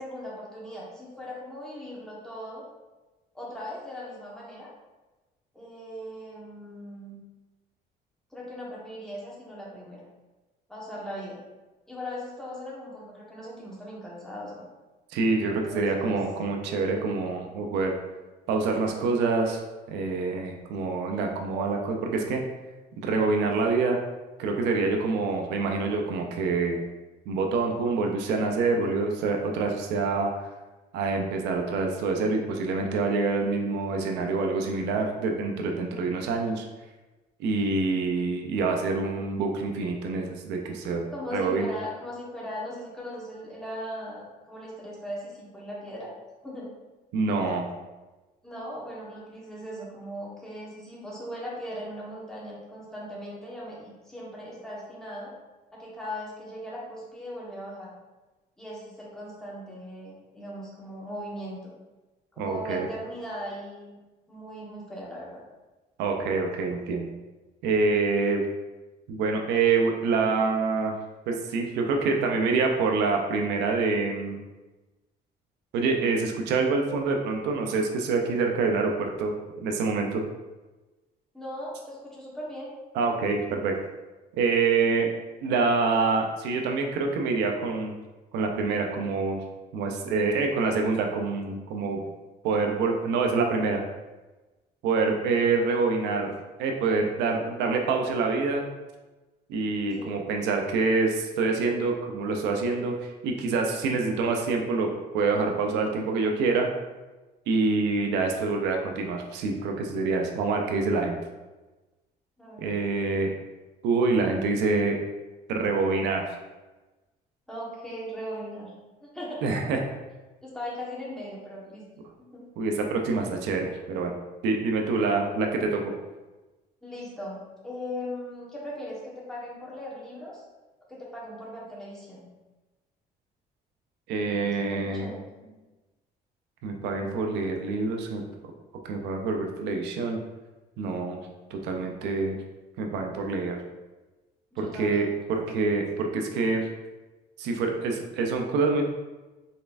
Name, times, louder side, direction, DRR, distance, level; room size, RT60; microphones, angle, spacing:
voice 1, 0.0-2.6 3.3-4.7 5.5-7.2 8.3-10.0 10.7-11.4 11.9-14.7 15.5-16.2 41.1-46.1 46.4-46.7 48.4-55.3 55.7-57.9 58.6-61.7 62.3-63.9 64.3-65.4 81.3-82.7 99.9-100.2 112.4-112.7 117.5-118.7 119.0-119.5 120.4-121.8 122.3-122.5 126.8-130.4 130.9-132.3 134.2-135.5 144.5-145.7, equal, 5° left, -6 dB, 1.3 m, -39 dB
voice 2, 15.1-18.0 18.5-19.6 19.9-22.4 23.0-24.0 24.4-26.8 27.3-30.5 30.9-36.6 37.4-41.0 41.3-41.7 47.1-47.7 62.4-62.9 66.0-67.1 67.6-68.4 69.1-70.9 71.3-74.4 75.7-79.3 79.6-80.2 82.9-83.8 84.3-85.1 85.4-87.9 88.3-89.4 89.7-92.0 92.4-93.8 94.8-98.7 99.5-104.9 105.1-106.7 107.5-111.2 112.6-113.3 113.8-115.0 115.5-116.3 119.4-119.8 122.6-124.1 124.4-125.9 134.1-135.1 136.6-138.2 138.8-140.2 140.8-141.2 141.5-142.4 142.8-143.6 144.6-146.7 147.4-148.8, right 4 dB, 90° right, 2 dB, 0.5 m, -26 dB
4.1 x 3.3 x 2.5 m, 1.2 s
cardioid pair, 110°, 17 cm